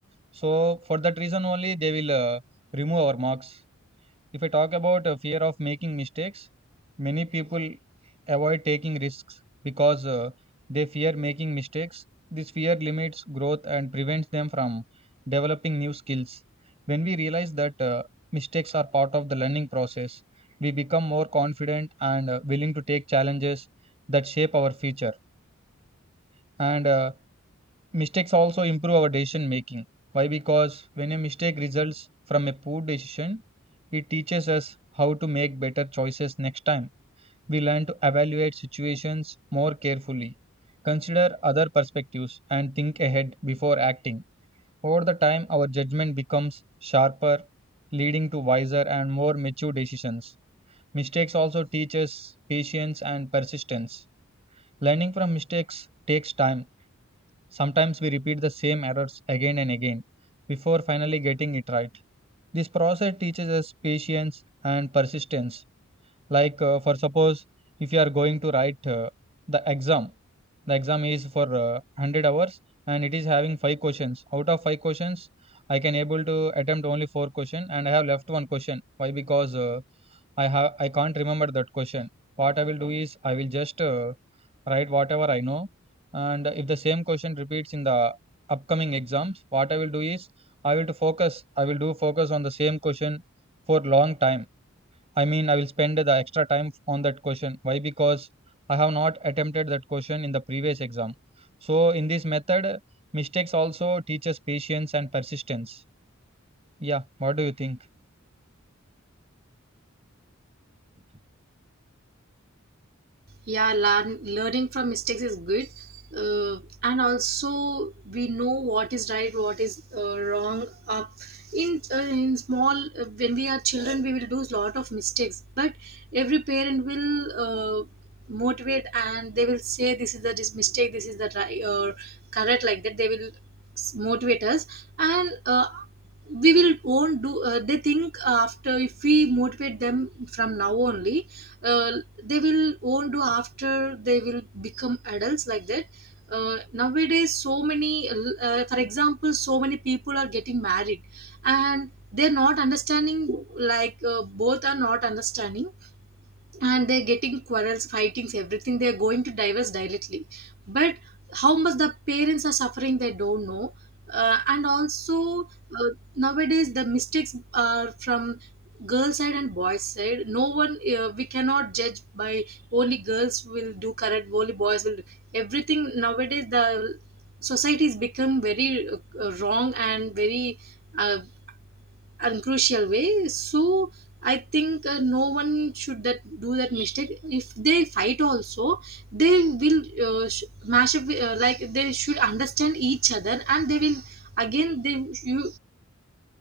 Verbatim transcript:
So for that reason only they will uh, remove our marks. If I talk about uh, fear of making mistakes, many people avoid taking risks because uh, they fear making mistakes. This fear limits growth and prevents them from developing new skills. When we realize that uh, mistakes are part of the learning process, we become more confident and uh, willing to take challenges that shape our future. And uh, mistakes also improve our decision making. Why? Because when a mistake results from a poor decision, it teaches us how to make better choices next time. We learn to evaluate situations more carefully, consider other perspectives, and think ahead before acting. Over the time, our judgment becomes sharper, leading to wiser and more mature decisions. Mistakes also teach us patience and persistence. Learning from mistakes takes time. Sometimes we repeat the same errors again and again before finally getting it right. This process teaches us patience and persistence. Like, uh, for suppose, if you are going to write uh, the exam, the exam is for uh, one hundred hours and it is having five questions. Out of five questions, I can able to attempt only four question and I have left one question. Why? Because uh, I have I can't remember that question. What I will do is I will just uh, write whatever I know, and if the same question repeats in the upcoming exams, what I will do is I will to focus. I will do focus on the same question for long time. I mean, I will spend the extra time on that question. Why? Because I have not attempted that question in the previous exam. So in this method, mistakes also teach us patience and persistence. Yeah, what do you think? Yeah, learn, learning from mistakes is good. Uh, and also we know what is right, what is uh, wrong. Up in uh, in small, uh, when we are children we will do a lot of mistakes, but every parent will uh, motivate and they will say this is the this mistake, this is the right or correct, like that they will s- motivate us. And uh, we will won't do uh, they think after if we motivate them from now only, uh, they will won't do after they will become adults, like that. Uh, nowadays so many uh, for example so many people are getting married and they're not understanding, like uh, both are not understanding, and they're getting quarrels, fightings, everything, they're going to divorce directly. But how much the parents are suffering they don't know. Uh, and also uh, nowadays the mistakes are from girl side and boys side. No one, uh, we cannot judge by only girls will do correct, only boys will do everything. Nowadays the society has become very uh, wrong and very uh, and crucial way. So I think uh, no one should that do that mistake. If they fight also, they will uh, sh- mash up, uh, like they should understand each other and they will again they you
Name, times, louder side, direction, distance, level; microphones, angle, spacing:
voice 1, 0.4-2.4 2.7-3.6 4.3-6.5 7.0-7.8 8.3-9.2 9.6-10.3 10.7-12.0 12.3-14.8 15.3-16.4 16.9-18.1 18.3-20.2 20.6-23.6 24.1-25.2 26.6-27.1 27.9-29.8 30.1-33.4 33.9-36.9 37.5-40.3 40.8-44.2 44.8-47.4 47.9-50.3 50.9-54.0 54.8-56.6 57.5-60.0 60.5-61.9 62.5-64.3 64.6-65.6 66.3-67.4 67.8-69.1 69.5-70.1 70.7-72.6 72.9-75.3 75.7-79.8 80.4-82.1 82.4-84.1 84.7-85.7 86.1-88.2 88.5-90.3 90.6-93.2 93.7-94.5 95.2-98.3 98.7-101.1 101.6-102.8 103.1-105.8 106.8-107.8, right 2 dB, 30° right, 5.6 m, -25 dB
voice 2, 113.5-127.9 128.3-133.3 133.8-135.9 136.3-155.7 156.5-161.0 161.3-163.7 164.1-168.4 168.8-175.0 175.3-177.0 177.4-181.3 182.2-183.9 184.2-195.6, right 3 dB, 45° right, 2.6 m, -25 dB
head